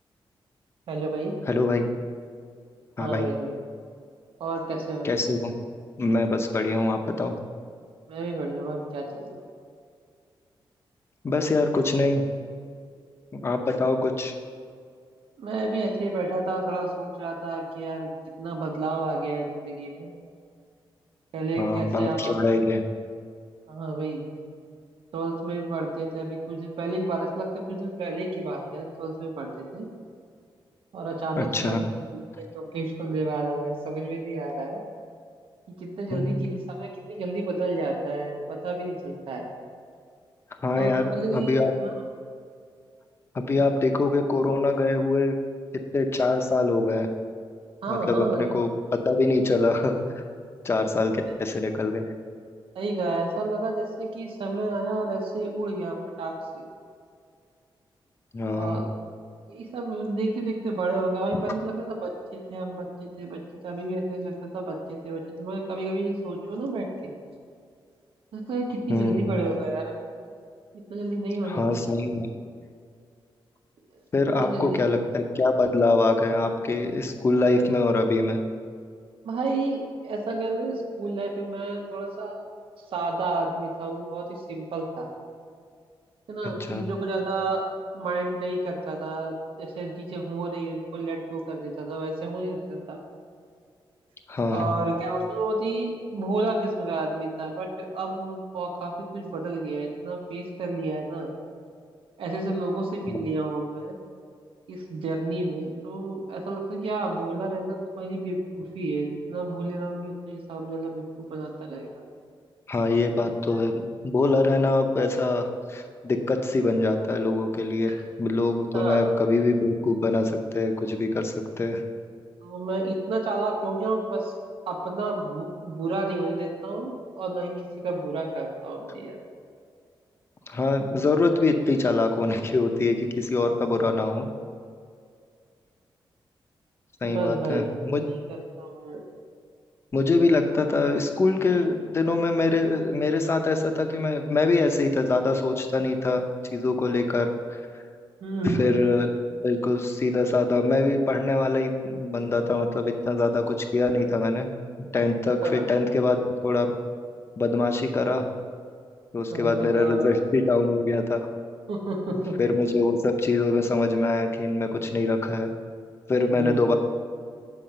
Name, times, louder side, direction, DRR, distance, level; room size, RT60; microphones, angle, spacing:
voice 1, 0.9-1.3 3.0-3.5 4.4-5.2 8.1-9.3 15.4-18.1 18.4-20.1 21.3-22.5 23.7-24.2 25.1-29.9 30.9-34.8 35.8-39.5 40.8-41.9 47.8-48.5 52.7-56.7 58.5-58.9 59.5-67.1 68.3-70.0 70.9-71.6 74.3-74.7 79.2-82.4 82.9-85.1 86.3-87.7 87.9-93.0 94.5-101.3 102.2-104.0 104.7-112.0 113.2-113.3 117.9-118.0 118.7-119.0 122.4-124.3 124.7-127.5 127.8-129.2 133.4-133.5 137.0-137.7 138.3-139.0 148.2-148.8 155.4-155.7 159.3-160.1 161.7-162.4 166.3-166.7, right 2 dB, 85° right, 1 dB, 1.1 m, -30 dB
voice 2, 1.5-1.9 3.0-3.3 5.0-5.5 6.0-7.4 11.2-12.3 13.3-14.3 21.6-22.8 31.4-31.8 36.1-36.5 40.6-41.0 41.3-41.7 43.3-45.4 45.9-47.1 47.9-48.7 49.1-50.0 50.6-52.0 58.3-58.9 68.9-69.4 71.5-72.3 74.1-78.4 86.4-86.8 94.3-94.7 112.7-121.8 130.5-134.3 137.0-138.0 139.9-146.3 146.5-147.6 148.4-149.1 149.4-154.5 154.9-156.8 157.4-158.2 159.1-161.3 162.4-165.5 166.1-166.7, left 3 dB, 30° left, 5 dB, 0.6 m, -24 dB
7.7 x 4.7 x 6.6 m, 2.2 s
wide cardioid pair, 180°, 9 cm